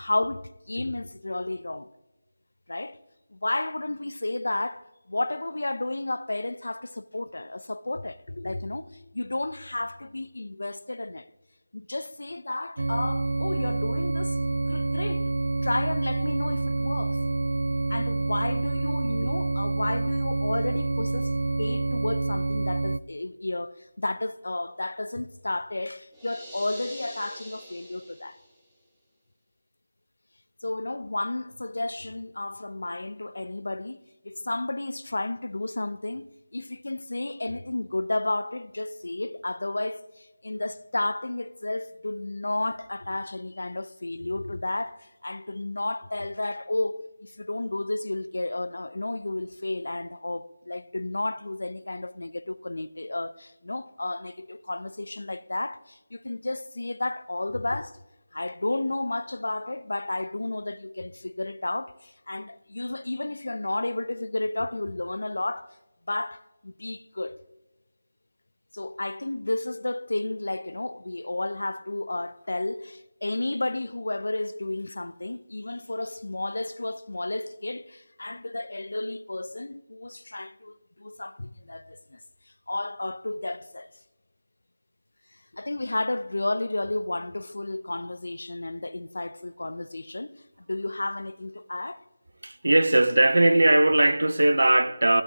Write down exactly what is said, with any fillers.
how it came is really wrong, right? Why wouldn't we say that whatever we are doing, our parents have to support it, uh, support it? Like, you know, you don't have to be invested in it. Just say that, uh, oh, you're doing this, gr- great. Try and let me know if it works. And why do you, you know, uh, why do you already possess hate towards something that is, uh, uh, that is, uh, that doesn't started? You're already attaching a failure to that. So, you know, one suggestion uh, from my end to anybody, if somebody is trying to do something, if you can say anything good about it, just say it. Otherwise, in the starting itself, do not attach any kind of failure to that, and do not tell that, oh, if you don't do this, you'll get, uh, no, you know, you will fail. And or like, do not use any kind of negative, connect, uh, you know, uh, negative conversation like that. You can just say that all the best. I don't know much about it, but I do know that you can figure it out. And you, even if you're not able to figure it out, you will learn a lot. But be good. So I think this is the thing. Like, you know, we all have to uh, tell anybody, whoever is doing something, even for a smallest to a smallest kid, and to the elderly person who is trying to do something in their business, or, or to themselves. I think we had a really, really wonderful conversation and the insightful conversation. Do you have anything to add? Yes, yes, definitely. I would like to say that. Uh,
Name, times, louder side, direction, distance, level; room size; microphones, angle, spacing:
voice 1, 0.0-1.9 2.7-3.0 3.3-11.3 11.7-14.4 14.7-15.3 15.6-17.2 17.9-28.4 30.6-34.0 34.2-58.0 58.3-65.8 66.1-67.4 68.7-82.2 82.7-83.9 85.5-90.4 90.7-92.0, left 2 dB, 75° left, 0.4 m, -32 dB
sound 1, 12.8-23.0, right 2 dB, 50° right, 0.3 m, -27 dB
sound 2, 26.1-28.6, equal, 5° right, 0.9 m, -45 dB
voice 2, 92.4-95.2, right 1 dB, 85° right, 0.6 m, -19 dB
14.0 x 7.7 x 2.8 m
figure-of-eight pair, 180°, 0 cm